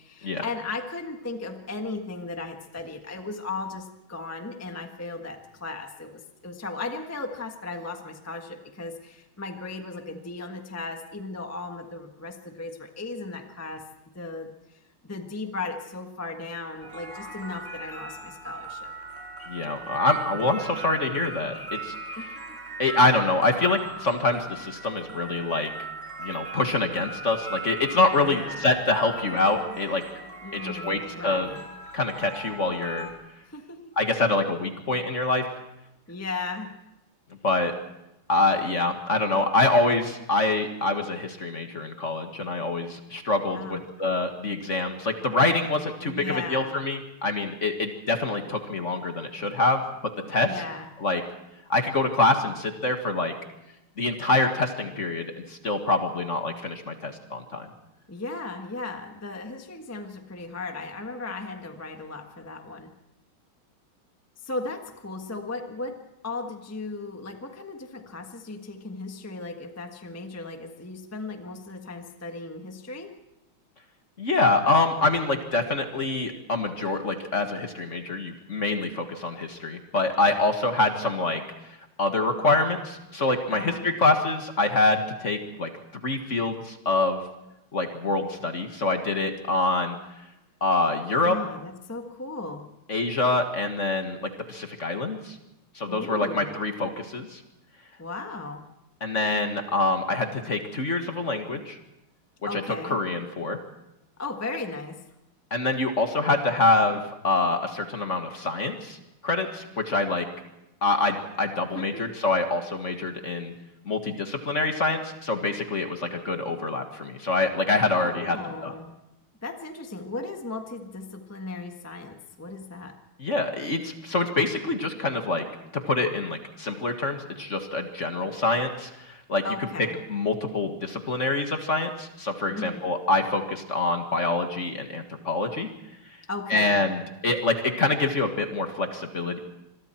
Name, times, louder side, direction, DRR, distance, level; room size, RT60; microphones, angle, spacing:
voice 1, 0.0-13.9 14.1-18.9 22.2-22.3 28.2-28.7 30.4-31.6 33.4-33.9 36.1-36.7 43.5-43.8 46.0-46.8 50.4-50.9 58.1-62.9 64.4-66.0 66.2-73.1 83.5-83.9 91.2-92.7 95.9-96.5 98.0-98.7 102.5-103.0 104.2-105.1 111.7-112.1 117.9-118.9 119.4-122.9 129.4-130.0 132.5-132.8 136.3-136.8, left 3 dB, 10° left, 4 dB, 1.2 m, -36 dB
sound 1, 16.8-33.1, right 2 dB, 35° right, 5.6 m, -38 dB
voice 2, 19.5-21.9 22.8-25.7 26.2-30.0 30.5-31.5 31.9-33.1 34.0-35.5 37.4-37.7 38.3-50.5 51.0-51.2 51.7-53.3 54.0-57.7 74.2-81.4 82.0-85.7 86.0-87.2 87.7-90.0 90.6-91.4 92.9-95.4 95.7-97.4 99.0-101.8 102.5-102.6 102.9-103.6 105.5-109.0 109.2-110.3 110.8-113.5 113.8-118.7 123.2-125.4 125.7-129.4 130.1-135.7 136.5-139.4, left 2 dB, 35° left, 5 dB, 1.8 m, -25 dB
27.0 x 22.0 x 4.5 m, 0.90 s
omnidirectional pair, 2.3 m